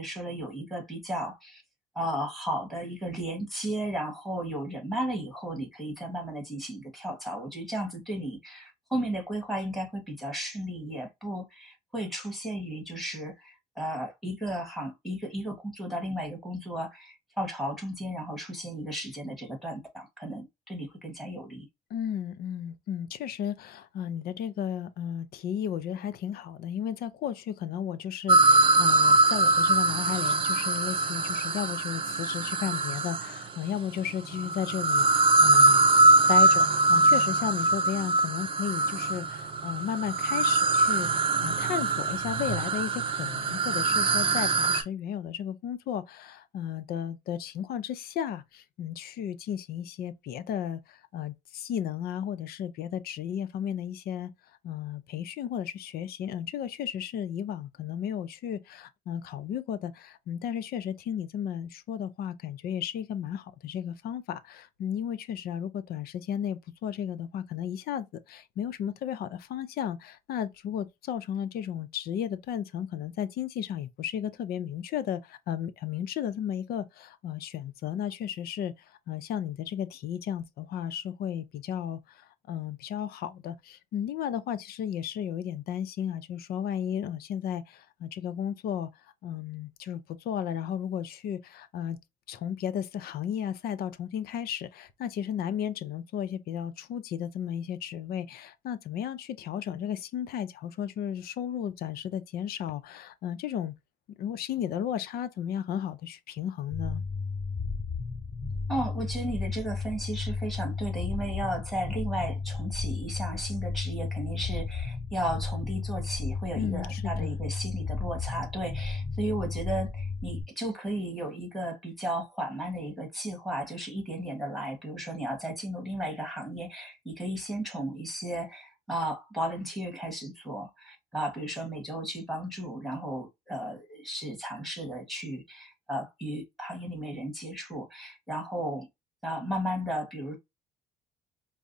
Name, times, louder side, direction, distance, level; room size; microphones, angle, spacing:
voice 1, 0.0-1.6 1.9-21.7 108.7-138.9 139.2-140.4, right 1 dB, ahead, 1.5 m, -34 dB
voice 2, 21.9-35.9 36.3-54.3 54.6-78.7 79.1-88.9 89.2-92.0 92.3-103.7 104.2-107.0 116.6-117.4, left 9 dB, 65° left, 0.5 m, -34 dB
sound 1, 28.3-33.5 34.3-44.8, right 2 dB, 30° right, 0.6 m, -23 dB
sound 2, 106.7-120.4, left 4 dB, 25° left, 1.7 m, -33 dB
4.7 x 2.0 x 2.6 m
cardioid pair, 110°, 17 cm